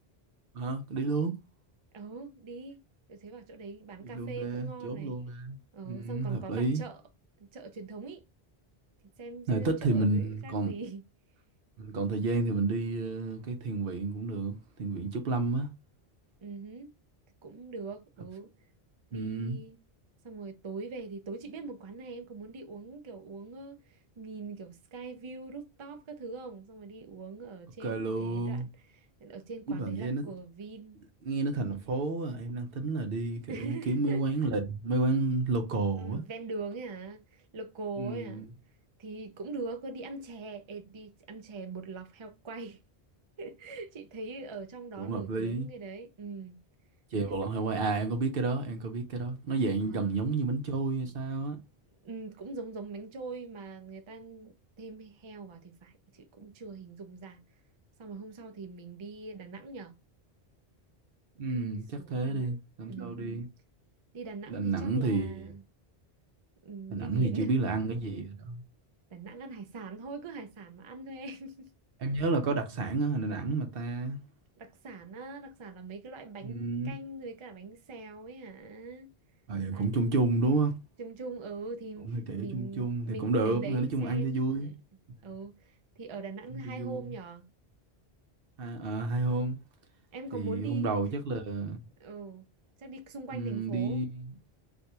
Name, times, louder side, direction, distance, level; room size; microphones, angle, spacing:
voice 1, 0.5-1.4 4.0-5.6 5.8-6.8 9.5-10.7 11.8-15.7 19.1-19.6 27.8-28.7 29.7-30.3 31.2-36.2 38.0-38.5 45.0-45.7 47.1-51.6 61.4-63.5 64.5-65.5 66.9-68.6 72.0-74.2 76.4-77.0 79.5-80.7 82.0-84.7 86.5-87.0 88.6-89.6 90.3-91.8 93.3-94.3, right 3 dB, 65° right, 0.9 m, -30 dB
voice 2, 1.9-2.8 3.1-5.1 5.7-7.0 7.4-8.2 9.2-11.0 16.4-16.9 17.4-18.5 19.1-19.8 20.2-31.0 33.5-34.2 36.0-38.4 39.0-42.8 43.4-46.6 47.2-48.1 49.8-50.2 52.0-57.4 58.0-60.0 61.5-62.6 62.9-63.2 64.1-65.6 66.6-67.8 69.1-71.7 72.0-72.1 74.6-76.6 76.8-79.1 79.7-80.3 81.0-84.7 85.2-87.5 90.1-90.9 92.0-92.5 92.8-94.0, right 3 dB, 45° right, 0.4 m, -42 dB
2.6 x 2.4 x 4.1 m
omnidirectional pair, 1.1 m